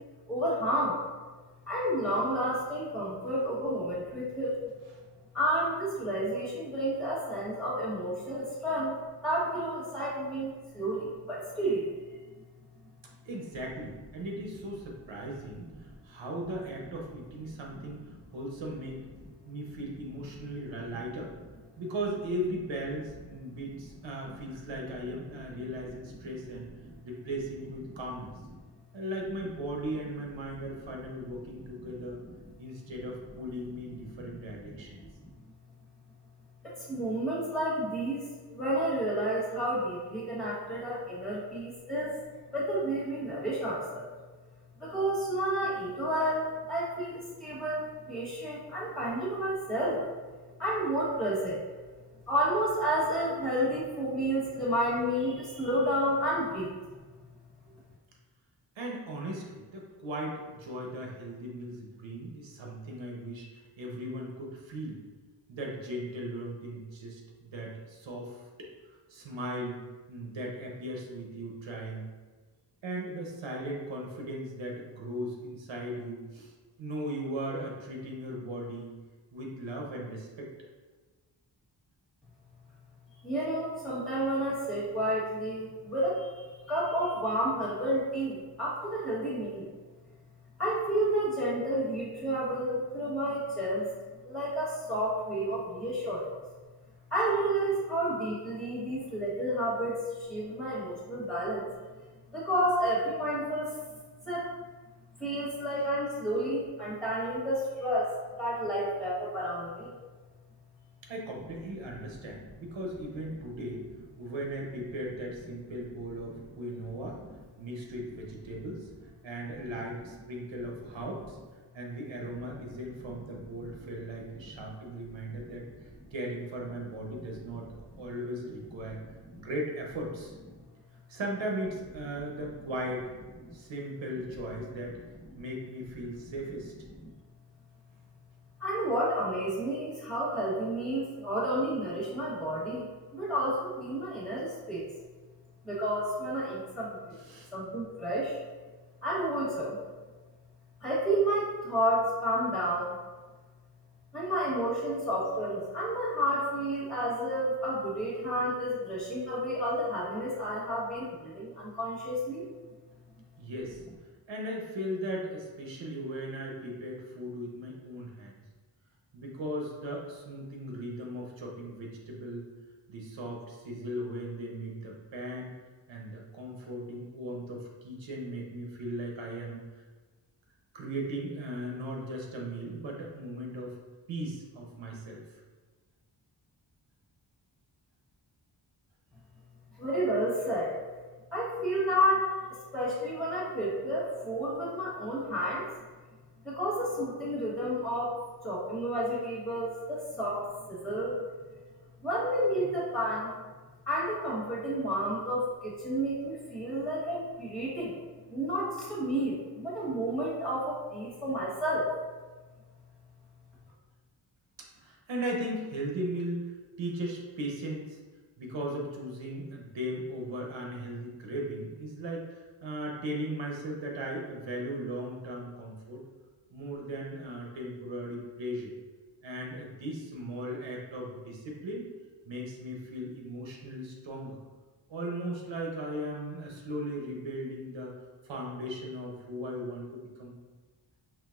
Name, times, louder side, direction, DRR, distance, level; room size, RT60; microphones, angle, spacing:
voice 1, 0.3-1.0 1.7-4.6 5.3-8.9 9.2-11.9 26.8-26.9 34.7-35.1 36.6-42.2 42.5-44.1 44.8-50.0 50.6-51.6 52.3-56.8 83.2-89.7 90.6-93.9 94.2-96.3 97.1-101.7 102.3-103.8 104.2-104.5 105.2-109.9 123.3-123.4 124.5-124.6 133.5-133.6 137.0-137.1 138.6-144.9 145.6-147.2 147.5-148.4 149.0-149.8 150.8-153.0 154.1-162.5 189.8-190.7 191.3-192.3 192.7-195.7 196.4-198.2 198.4-201.2 202.0-203.3 203.9-208.0 208.3-211.9, right 1 dB, ahead, -6 dB, 1.2 m, -31 dB
voice 2, 13.2-18.0 18.3-19.1 19.4-21.3 21.8-26.7 27.0-28.3 28.9-32.2 32.6-35.0 58.8-65.0 65.5-69.8 70.1-72.1 72.8-76.5 76.8-78.9 79.3-80.5 111.0-113.9 114.2-117.2 117.6-118.9 119.2-121.4 121.7-127.7 128.0-129.0 129.4-130.3 131.1-133.1 133.5-135.0 135.4-136.7 147.2-147.5 163.4-163.8 164.3-168.4 169.1-172.5 172.9-175.6 175.9-179.8 180.7-183.8 184.1-185.2 214.8-216.5 216.8-218.0 218.4-226.0 226.5-228.7 229.2-231.9 232.3-234.4 234.9-237.9 238.2-240.4, right 1 dB, 80° right, 0 dB, 0.8 m, -37 dB
4.9 x 3.1 x 2.4 m, 1.3 s
wide cardioid pair, 165°, 44 cm